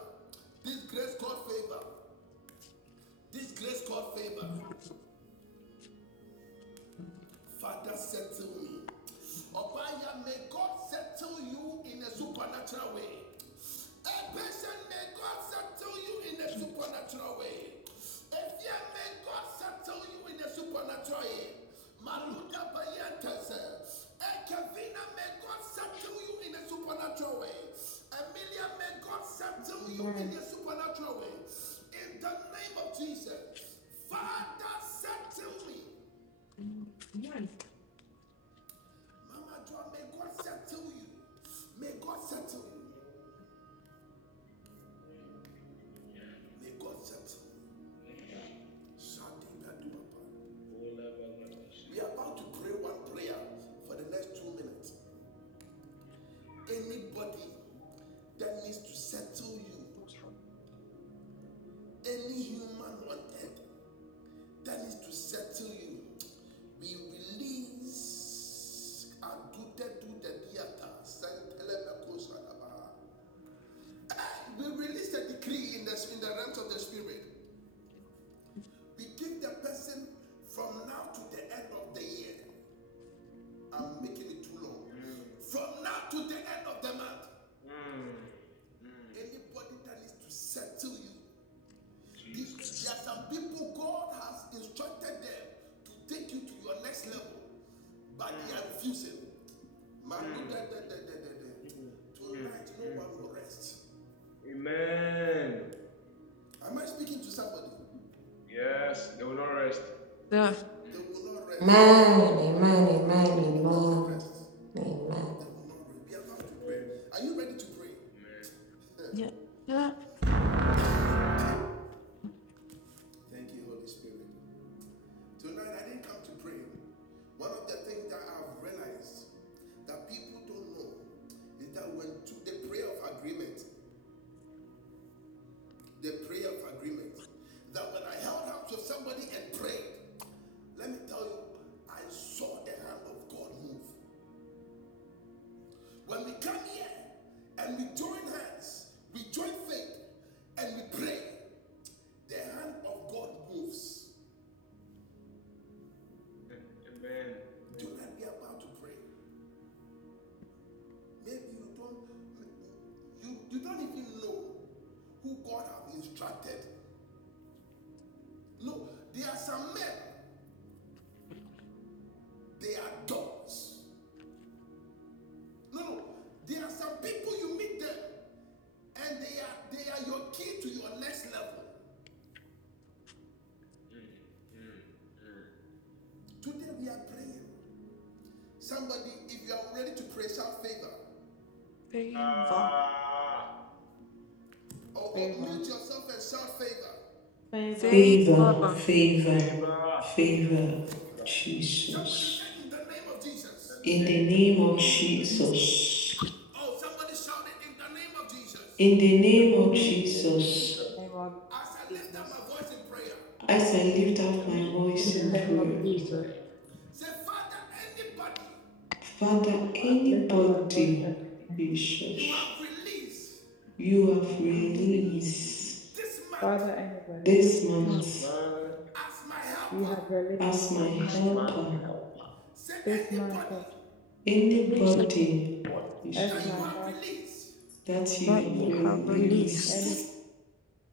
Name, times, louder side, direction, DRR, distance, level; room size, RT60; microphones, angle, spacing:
voice 1, 0.7-1.6 3.4-4.3 7.6-7.9 9.5-9.9 10.3-11.0 11.5-11.7 12.4-12.5 12.8-13.1 14.1-16.5 16.8-17.5 18.3-20.0 20.7-21.4 22.1-22.2 22.5-23.7 24.2-25.3 25.8-25.9 26.9-27.4 28.1-28.2 28.5-30.1 30.7-31.1 32.2-32.3 33.0-33.1 34.1-34.8 35.0-35.2 40.5-40.6 41.8-41.9 52.0-52.1 52.6-53.4 56.7-56.9 57.2-57.3 58.4-58.5 59.1-59.2 62.1-62.4 64.7-64.8 65.6-65.7 66.8-66.9 67.4-67.6 69.2-69.3 70.5-70.6 71.2-71.3 71.6-71.8 74.2-74.3 74.6-75.1 75.5-76.5 79.6-79.7 80.6-81.0 82.0-82.1 83.7-84.1 85.5-86.6 86.8-86.9 92.4-92.5 92.8-92.9 93.3-94.0 94.8-95.3 96.7-96.8 97.1-97.2 98.2-98.6 100.1-100.3 100.5-100.6 102.8-102.9 106.6-106.9 110.9-111.6 113.9-114.0 116.7-116.8 117.1-117.3 119.0-119.1 125.6-125.8 127.4-127.5 127.9-128.8 130.5-130.6 131.8-131.9 132.7-132.8 133.2-133.3 136.3-136.5 136.8-137.0 137.8-138.4 139.6-139.8 140.8-141.3 142.4-142.5 143.3-143.4 146.1-146.6 147.6-147.7 148.0-148.4 149.4-149.8 150.6-151.1 152.3-153.2 153.5-153.6 163.6-163.9 164.2-164.3 165.2-165.6 166.2-166.3 168.6-168.7 169.2-169.9 172.6-173.2 175.7-175.9 176.5-177.9 179.0-179.4 179.7-180.5 181.0-181.4 186.8-186.9 188.7-189.0 189.5-189.8 190.2-190.7 195.0-196.7 201.9-202.0 202.9-203.0 206.6-206.7 207.0-207.4 207.9-208.1 211.5-211.6 212.1-212.6 213.0-213.1 217.0-217.4 218.0-218.3 222.2-223.0 226.0-226.4 229.0-230.0 232.7-233.5 236.3-236.7 237.0-237.1 239.8-240.0, right 2 dB, 80° right, 4 dB, 1.6 m, -39 dB
voice 2, 29.8-30.3 195.1-195.6 197.5-198.0 211.0-211.3 211.9-212.4 214.6-214.7 215.0-216.3 220.1-221.1 221.5-221.6 226.4-227.3 229.7-230.4 232.8-233.6 236.1-236.9 239.7-240.0, left 1 dB, 25° left, 5 dB, 0.6 m, -33 dB
voice 3, 36.6-37.5 48.3-48.4 60.0-60.3 92.6-92.9 110.3-110.6 119.1-119.3 119.7-119.9 122.2-122.3 191.9-192.7 197.8-198.8 205.3-205.5 206.2-206.3 209.7-209.9 214.5-214.6 224.5-224.9 227.4-227.5 227.8-228.0 230.8-231.5 234.5-235.1 238.3-239.8, left 6 dB, 85° left, 16 dB, 0.4 m, -31 dB
voice 4, 42.8-43.3 45.0-45.4 46.1-46.4 48.0-48.5 50.7-52.0 56.5-56.7 57.8-57.9 84.9-85.4 87.6-88.4 88.8-89.3 92.2-92.7 98.3-98.6 99.1-99.2 100.1-101.0 101.6-101.9 102.2-103.1 104.4-105.7 108.5-109.8 110.9-111.1 116.4-117.0 118.1-118.5 156.5-157.9 183.9-184.2 184.5-184.8 185.2-185.5 192.1-193.5 199.3-200.0 200.5-200.7 201.0-201.3 203.7-205.4 209.1-211.0 214.3-215.6 216.1-216.3 219.8-220.0 220.3-220.6 220.9-221.1 221.4-221.5 224.3-226.0 227.9-228.8 231.0-232.3 234.7-235.3 235.6-236.2 238.3-239.9, left 2 dB, 60° left, 4 dB, 1.5 m, -38 dB
voice 5, 111.6-114.2 114.7-115.3 120.2-121.6, right 2 dB, 55° right, 3 dB, 1.7 m, -23 dB
voice 6, 197.9-198.6 198.9-199.5 200.2-200.7 201.3-202.4 203.8-206.2 208.8-210.8 213.5-215.8 219.0-221.0 221.6-222.4 223.8-225.7 227.2-228.3 230.4-231.7 234.2-235.4 236.0-236.4 237.9-239.9, left 1 dB, 45° left, 0 dB, 2.6 m, -25 dB
12.0 x 7.7 x 6.1 m, 1.2 s
head